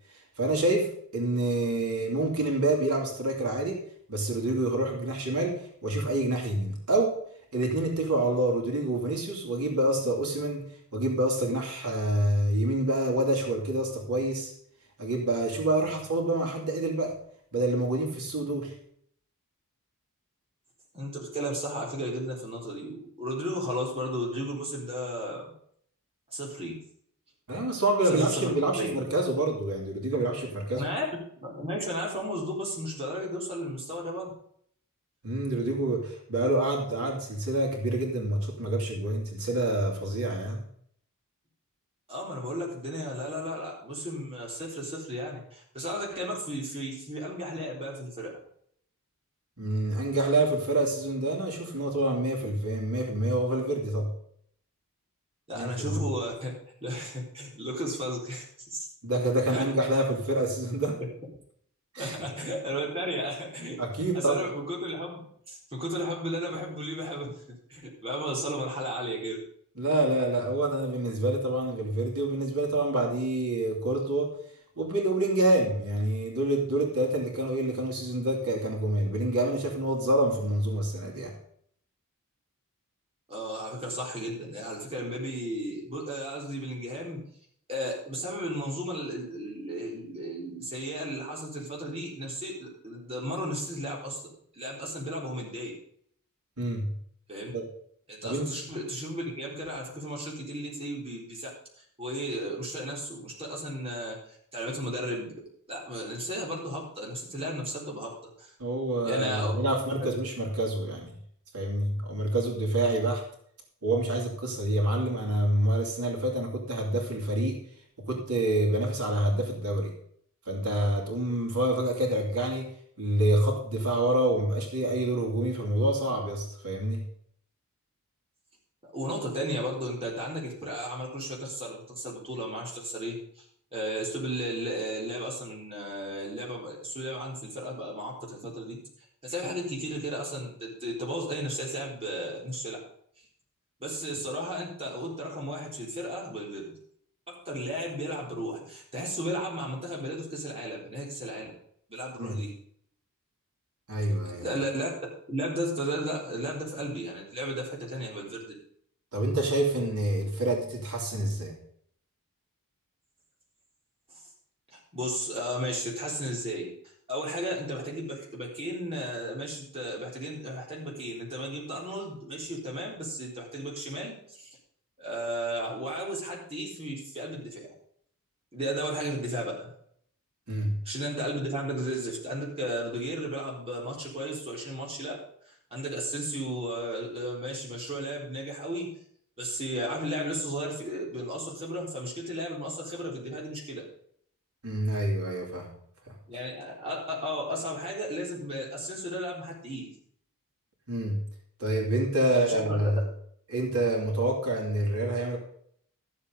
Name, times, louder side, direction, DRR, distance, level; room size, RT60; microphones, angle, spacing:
voice 1, 0.1-3.8 4.1-7.2 7.5-14.5 15.0-17.2 17.5-18.8 27.5-30.9 35.2-40.6 49.6-54.1 55.5-56.0 59.0-61.0 61.9-62.2 63.8-64.5 69.7-74.3 74.8-81.3 96.6-96.9 97.5-97.7 98.2-98.6 108.6-111.1 111.5-113.2 113.8-117.6 118.0-119.9 120.5-122.7 123.0-127.0 152.2-152.4 153.9-154.5 159.1-161.5 180.5-180.8 194.6-195.7 200.9-201.2 201.6-203.0 203.5-205.4, right 1 dB, 90° right, -1 dB, 3.2 m, -27 dB
voice 2, 20.9-25.5 26.3-26.8 28.0-28.5 28.8-29.0 30.7-31.0 31.4-34.3 42.1-48.4 55.5-56.5 56.8-58.8 59.5-59.6 62.0-67.4 67.7-69.4 83.3-87.2 87.7-95.7 97.3-97.5 98.1-104.2 104.5-105.3 105.7-108.5 109.0-109.6 109.9-110.1 128.8-133.4 133.7-138.8 139.2-142.8 143.8-146.8 147.3-151.5 151.9-152.5 154.2-154.9 155.3-158.5 164.7-166.7 167.1-174.6 175.0-177.7 178.5-179.7 180.8-185.2 185.4-188.9 189.4-193.9 196.3-199.9 202.3-202.9, equal, 25° right, -2 dB, 3.9 m, -34 dB
13.5 x 7.6 x 5.3 m, 0.64 s
head